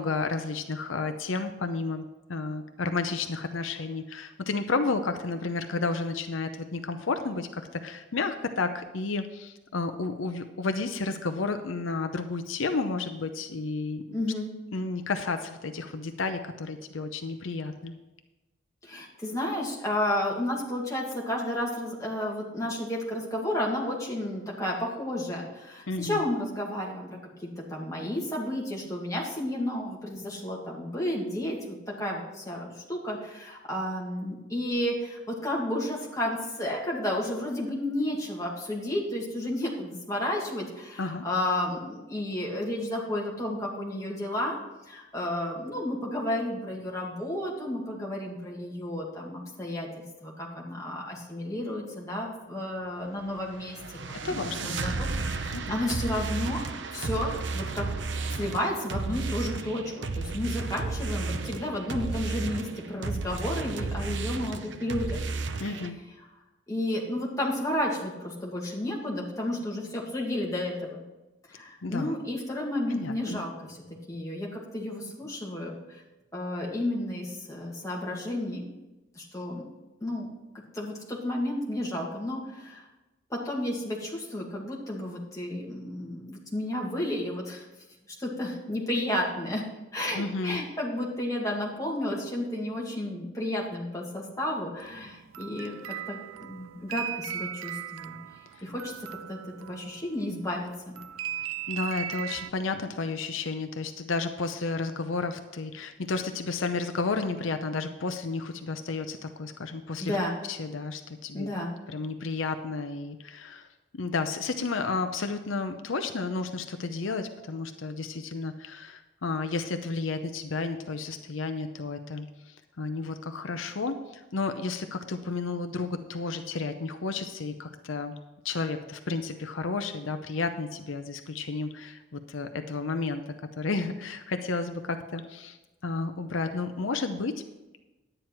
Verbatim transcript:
Много различных, а, тем помимо, а, романтичных отношений. Вот ты не пробовала как-то, например, когда уже начинает вот некомфортно быть, как-то мягко так и, а, у ув уводить разговор на другую тему, может быть, и чт Мгм. не касаться вот этих вот деталей, которые тебе очень неприятны? Ты знаешь, а, у нас получается каждый раз раз э, вот наша ветка разговора, она очень такая похожая. Сначала Мгм. мы разговариваем про какие-то там мои события, что у меня в семье нового произошло, там быт, дети, вот такая вот вся штука. Ам, и вот как бы уже в конце, когда уже вроде бы нечего обсудить, то есть уже некуда сворачивать, Ага. ам, и речь заходит о том, как у нее дела. Э, ну, мы поговорим про ее работу, мы поговорим про ее там обстоятельства, как она ассимилируется, да, в, э, на новом месте. Это важно. Но потом оно все равно все вот так сливается в одну и ту же точку. То есть мы заканчиваем вот всегда в одном и том же месте про разговоры и о ее молодых людях. Мгм. И, ну, вот там сворачивать просто больше некуда, потому что уже все обсудили до этого. Да, Ну и второй момент, мне понятно. жалко все-таки ее. Я как-то ее выслушиваю э, именно из э, соображений, что, ну, как-то вот в тот момент мне жалко. Но потом я себя чувствую, как будто бы вот, и, м, вот меня вылили вот что-то неприятное. Мгм. Как будто я, да, наполнилась чем-то не очень приятным по составу. И как-то м, гадко себя чувствую. И хочется как-то от этого ощущения избавиться. Да, это очень понятно твое ощущение. То есть ты даже после разговоров, ты не то, что тебе сами разговоры неприятно, а даже после них у тебя остается такое, скажем, Да, послевкусие, да, что тебе да. прям неприятно. И да, с, с этим а, абсолютно точно нужно что-то делать, потому что действительно, а, если это влияет на тебя и на твое состояние, то это а, не вот как хорошо. Но если, как ты упомянула, друга тоже терять не хочется, и как-то человек-то в принципе хороший, да, приятный тебе, за исключением вот э, этого момента, который хотелось бы как-то а, убрать. Но может быть,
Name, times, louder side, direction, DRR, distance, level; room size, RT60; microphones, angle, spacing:
voice 1, 0.0-2.0 2.3-14.0 14.7-17.9 25.9-26.2 41.0-41.2 54.2-54.8 55.5-55.8 65.6-66.0 71.8-72.2 72.9-73.4 90.1-90.6 98.5-98.7 101.7-110.2 110.5-111.5 111.9-113.7 114.0-128.1 128.4-133.2 133.6-137.4, left 3 dB, 75° left, 7 dB, 0.6 m, -32 dB
voice 2, 14.1-14.5 18.8-44.6 44.9-53.8 54.2-56.6 56.9-57.9 58.3-65.2 66.7-71.0 71.5-73.8 74.1-76.0 76.3-78.7 79.2-79.6 80.0-80.3 80.7-82.8 83.3-87.6 88.2-89.7 89.9-98.2 98.6-101.0 110.0-110.4 111.3-111.7, left 1 dB, 15° left, -3 dB, 2.0 m, -32 dB
sound 1, 53.2-65.9, right 3 dB, 60° right, 0.7 m, -33 dB
sound 2, 94.8-100.4 101.0-102.5, right 10 dB, 90° right, 0.4 m, -38 dB
10.5 x 9.0 x 4.5 m, 1.1 s
head